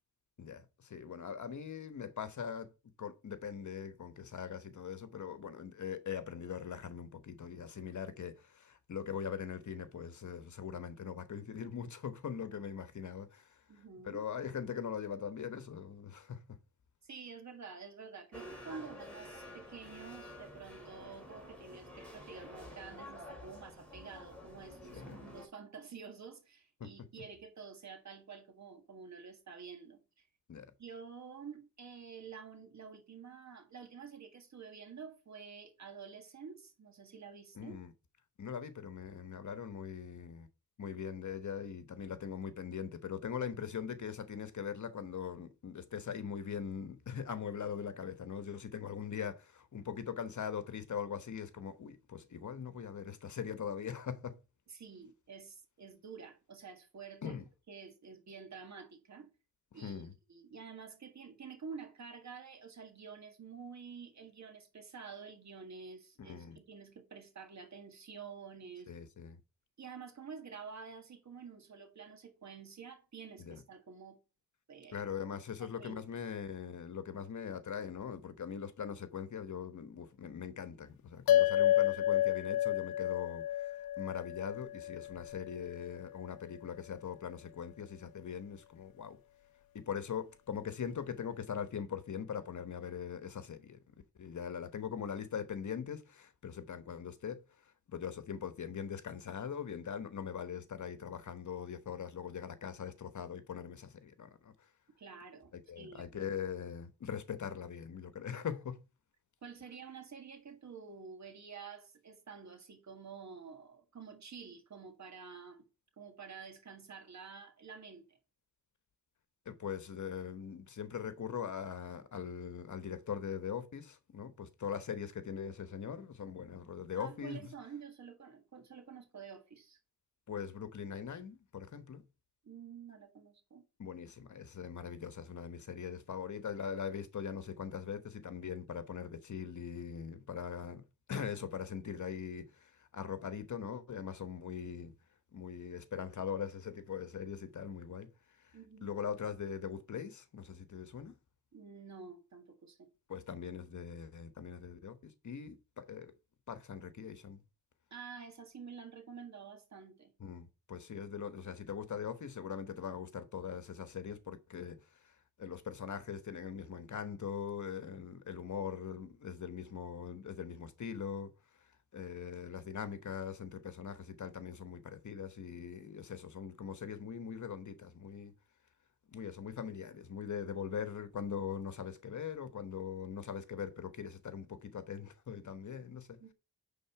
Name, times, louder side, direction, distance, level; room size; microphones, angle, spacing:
voice 1, 0.4-2.7 3.0-16.4 24.9-25.2 26.8-26.9 30.5-30.7 37.6-37.9 38.4-40.5 40.8-54.4 57.2-57.4 59.8-60.1 66.2-66.6 68.9-69.4 73.4-73.6 74.9-89.2 89.7-97.4 97.9-104.7 105.5-108.8 119.4-127.5 130.3-132.0 133.8-140.8 141.1-144.9 145.3-148.1 148.4-151.1 153.1-156.1 156.5-157.4 160.2-171.3 171.9-178.3 179.1-186.2, left 7 dB, 55° left, 1.1 m, -41 dB
voice 2, 13.7-14.3 17.0-30.0 30.8-37.8 54.7-57.4 57.7-59.3 59.7-68.9 69.8-74.2 74.7-75.1 75.6-76.1 105.0-106.1 109.4-115.7 116.0-118.2 127.0-129.8 132.4-133.7 148.5-148.9 151.5-152.9 157.9-160.1 186.2-186.3, right 6 dB, 50° right, 1.7 m, -49 dB
sound 1, 18.3-25.5, left 1 dB, 5° left, 3.5 m, -50 dB
sound 2, 81.3-86.0, left 13 dB, 80° left, 0.7 m, -31 dB
9.4 x 3.8 x 5.7 m
cardioid pair, 80°, 36 cm